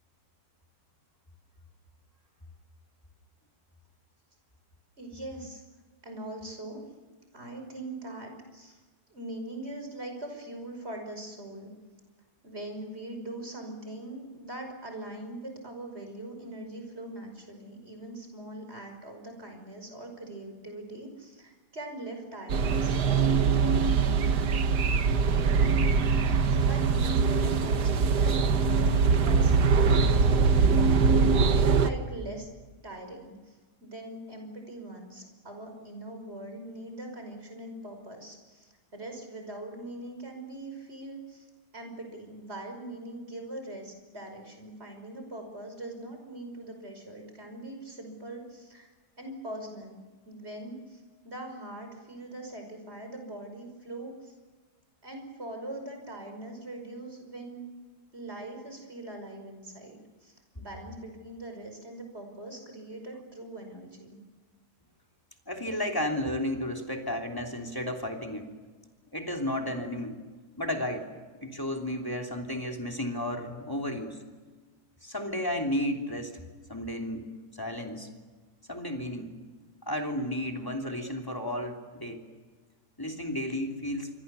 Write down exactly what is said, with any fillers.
Yes, and also I think that meaning is like a fuel for the soul. When we do something that align with our value, energy flow naturally. Even small act of the kindness or creativity can lift tiredness away without even needing recognition. But there is also reality. When something become feel like less tiring than empty ones, our inner world need the connection and purpose. Rest without meaning can be feel empty, while meaning give a rest direction. Finding a purpose does not mean to the pressure. It can be simple and personal. When the heart feel the satisfy, the body flow and follow the tiredness reduce when life is feel alive inside. Balance between the rest and the purpose create a true energy. I feel like I am learning to respect tiredness instead of fighting it. It is not an enemy, but a guide. It shows me where something is missing or overused. Someday I need rest, someday silence, someday meaning. I don't need one solution for all day. Listening daily feels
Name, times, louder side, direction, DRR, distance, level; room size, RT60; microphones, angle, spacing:
voice 1, 5.0-5.6 6.0-6.8 7.3-8.8 9.1-11.7 12.4-24.6 25.2-31.0 31.5-32.5 32.8-41.5 41.7-48.9 49.2-50.0 50.3-54.3 55.0-57.7 58.1-64.2, right 1 dB, 40° right, 4 dB, 5.9 m, -42 dB
sound 1, 22.5-31.9, right 5 dB, 80° right, 1.8 m, -23 dB
voice 2, 65.5-68.5 69.1-70.2 70.6-71.1 71.4-74.2 75.0-76.3 76.7-77.2 77.6-78.1 78.7-79.3 79.9-82.2 83.0-84.1, left 1 dB, 10° left, 2 dB, 3.1 m, -33 dB
28.0 x 24.5 x 7.0 m, 1.4 s
omnidirectional pair, 1.7 m